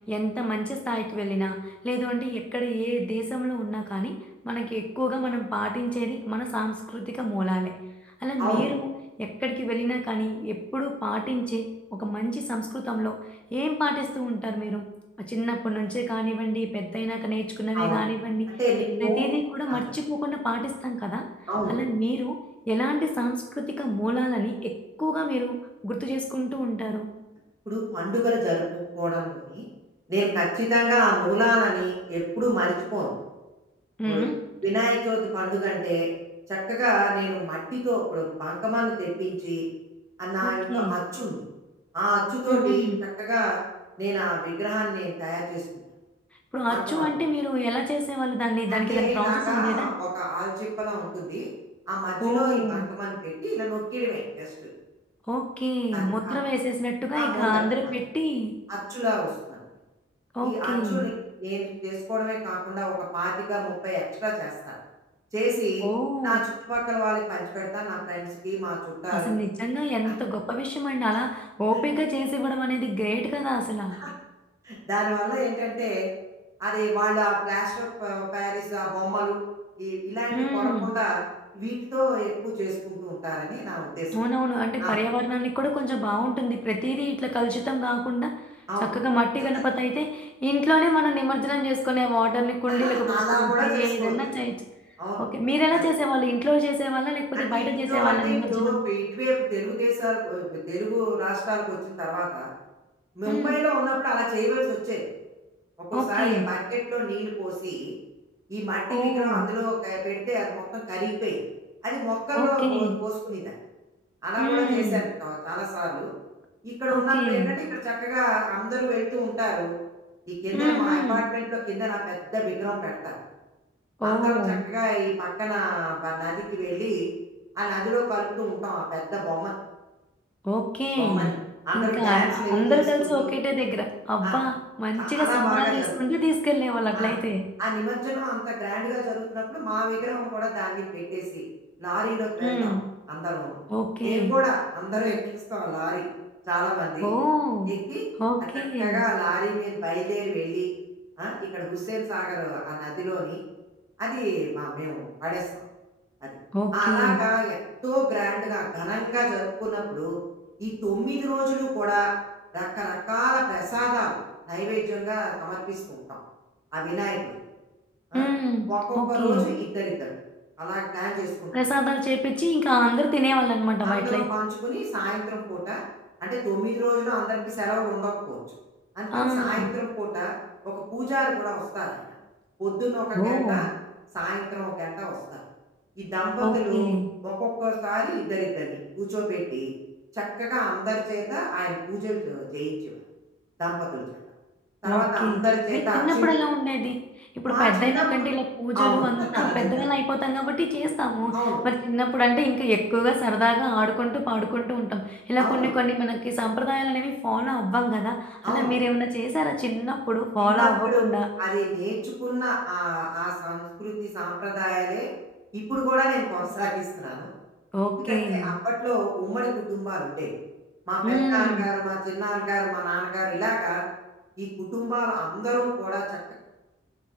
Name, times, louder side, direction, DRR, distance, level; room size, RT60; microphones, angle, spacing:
voice 1, 0.1-4.2 4.4-7.7 8.2-8.9 9.2-13.2 13.5-14.8 15.2-18.5 19.0-21.2 21.7-22.4 22.7-25.6 25.8-27.1 34.0-34.3 40.4-41.0 42.5-43.0 46.5-49.9 52.2-52.9 55.3-58.5 60.3-61.1 65.8-66.4 69.1-74.0 80.3-80.9 84.1-88.3 88.8-94.6 95.2-98.8 103.2-103.6 105.9-106.5 108.9-109.5 112.3-113.0 114.4-115.0 116.9-117.5 120.5-121.2 124.0-124.6 130.4-131.3 131.7-137.5 142.4-142.8 143.7-144.3 147.0-147.7 148.2-149.1 156.5-157.2 168.1-168.7 168.9-169.5 171.5-174.2 179.1-179.7 183.1-183.7 186.4-187.0 194.8-195.4 195.7-201.3 201.6-211.3 217.7-218.5 221.0-221.7, equal, 5° left, 1 dB, 0.4 m, -26 dB
voice 2, 18.6-19.2 19.7-19.8 21.5-21.8 27.7-29.6 30.1-33.1 34.0-34.2 34.6-36.1 36.5-39.6 40.2-41.4 41.9-42.9 43.2-43.6 44.0-45.6 46.7-47.1 48.7-51.5 51.9-54.5 55.9-56.4 57.1-57.9 58.7-59.6 60.4-61.1 61.4-64.7 65.3-65.9 66.2-69.3 70.0-70.1 71.7-71.8 74.0-74.1 74.6-76.1 76.6-79.4 79.8-81.2 81.5-84.1 84.8-85.0 88.7-88.9 92.7-94.1 95.0-95.2 95.7-95.8 97.3-102.5 103.2-105.0 105.9-107.9 108.5-111.4 111.8-113.5 114.2-116.1 116.6-119.7 120.3-123.1 124.0-127.1 127.5-129.5 131.0-131.3 131.7-133.3 134.2-134.4 135.0-135.9 136.9-137.1 137.6-141.4 141.8-142.7 143.1-143.6 144.0-146.0 146.5-147.1 147.7-148.0 148.8-150.7 151.2-153.4 154.0-155.4 156.7-157.6 157.8-160.2 160.6-162.1 162.5-164.1 164.5-166.0 166.7-167.3 168.1-168.3 168.7-170.1 170.6-171.5 173.8-175.8 176.2-178.4 178.9-180.3 180.6-182.1 182.6-183.7 184.1-185.4 186.0-186.9 187.2-189.7 190.1-193.0 193.6-194.2 194.8-196.3 197.4-198.2 198.7-199.7 201.3-201.6 205.4-205.7 208.4-208.7 210.4-211.0 211.4-215.1 215.5-217.3 218.1-220.3 220.9-223.8 224.4-226.3, right 1 dB, 15° right, -5 dB, 1.1 m, -27 dB
4.1 x 3.1 x 3.5 m, 1.0 s
head